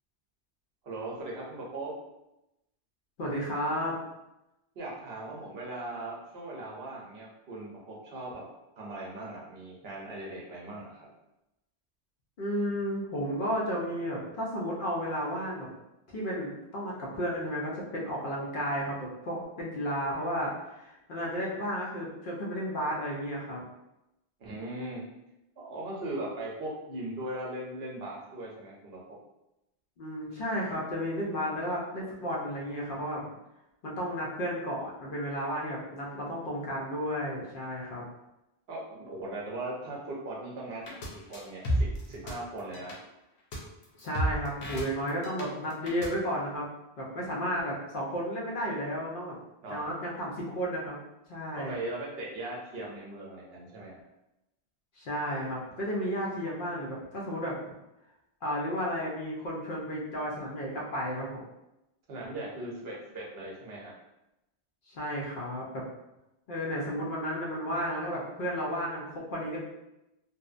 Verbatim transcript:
ฮัลโหลสวัสดีครับคุณประภพสวัสดีครับอยากถามว่าผมเวลาช่วงเวลาว่างเนี้ยคุณประภพชอบแบบทำอะไรมั่งอ่ะมีงานอดิเรกอะไรมั่งอะครับอืมผมก็จะมีแบบถ้าสมมติเอาเวลาว่างแบบที่เป็นต้องนัดกับเพื่อนใช่ไหมก็จะเป็นออกกำลังกายครับแบบพวกเล่นกีฬาเพราะว่านานๆจะได้ว่างก็คือชวนเพื่อนไปเล่นบาสอะไรอย่างเงี้ยครับอืมอ๋อก็คือแบบไปพวกยิมด้วยแล้วเล่นเล่นบาสด้วยใช่ไหมคุณประภพอืมใช่ครับจะมีเล่นบาสแล้วก็เล่นฟุตบอลอะไรเงี้ยครับเพราะว่าแบบมันต้องนัดเพื่อนก่อนมันเป็นเวลาว่างที่แบบนัดเราต้องตรงกันด้วยใช่ครับก็โหแต่ว่าถ้าฟุตบอลนี่ต้องนัดกี่คนเนี่ยสิบสิบห้าคนเลยนะใช่ครับโหอย่างน้อยก็ต้องแบบนัดเยอะๆไว้ก่อนนะครับแบบไม่สามารถแบบสองคนเล่นไม่ได้อยู่แล้วมันต้องแบบอย่างเนาะน้อยอย่างต่ำสิบคนนะครับใช่ ต้องไปแล้วไปเตะหญ้าเทียมในเมืองอะไรอย่างนั้นใช่ไหมฮะใช่ครับก็จะมีญาติเทียมบ้างหรือแบบถ้าสมมติแบบอ่าเรียกว่าอะไรมีคนชวนไปจอยสนามใหญ่ก็ไปครับผมสนามใหญ่คือสเปดสเปดเลยใช่ไหมฮะใช่ครับแบบเออเนี่ยสมมติวันนั้นเนี่ยมันว่างแล้วก็แบบเพื่อนเราว่างกันครบพอดีก็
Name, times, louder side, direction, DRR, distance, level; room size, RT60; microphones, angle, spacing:
voice 1, 0.8-1.9 4.7-8.5 8.8-11.1 24.4-25.0 25.6-29.0 38.7-40.8 41.1-42.9 49.6-49.8 51.5-54.0 62.1-63.9, right 2 dB, 70° right, -3 dB, 0.9 m, -39 dB
voice 2, 3.2-4.0 12.4-15.7 16.1-23.6 30.0-33.2 33.8-38.0 44.0-46.7 47.0-49.4 49.7-51.0 51.3-51.7 55.0-57.6 58.4-61.4 64.9-65.8 66.5-69.6, equal, 60° left, -4 dB, 0.7 m, -33 dB
sound 1, 40.9-41.1 41.3-42.3 42.6-42.9 43.5-43.6 43.8-45.4 45.7-46.1, right 1 dB, 80° left, 1.0 m, -31 dB
2.6 x 2.0 x 2.4 m, 0.91 s
omnidirectional pair, 1.1 m